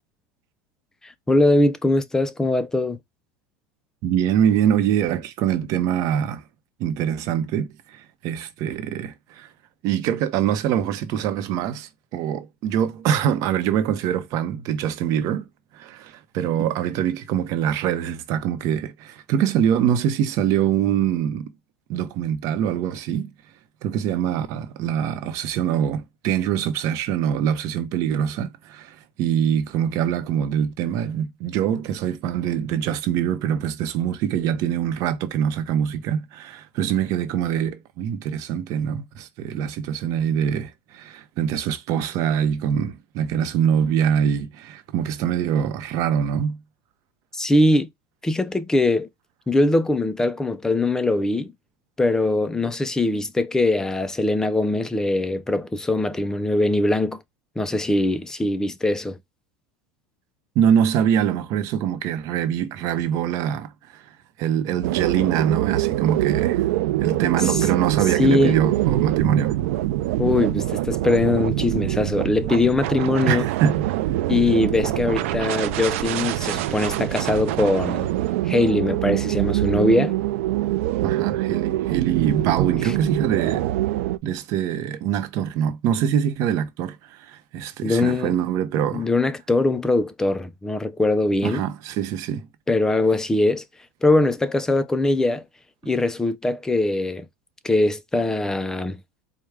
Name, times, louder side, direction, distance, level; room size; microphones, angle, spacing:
voice 1, 1.0-3.0 47.3-47.9 48.2-49.1 49.5-51.5 52.0-57.2 57.6-59.2 67.5-67.6 68.2-68.6 70.2-73.5 74.3-78.1 78.5-80.2 87.8-88.3 88.9-91.6 92.7-93.6 94.0-95.4 95.8-97.3 97.6-99.0, left 2 dB, 10° left, 0.4 m, -21 dB
voice 2, 4.0-6.4 6.8-9.5 9.8-15.5 15.7-21.5 21.9-23.3 23.8-46.6 60.6-64.1 64.4-66.7 67.0-69.6 73.3-74.3 81.0-83.7 84.2-89.1 91.4-92.5, right 9 dB, 55° right, 0.7 m, -24 dB
sound 1, 64.8-84.2, right 15 dB, 80° right, 0.4 m, -24 dB
4.5 x 2.2 x 3.5 m
supercardioid pair, 130°, 7 cm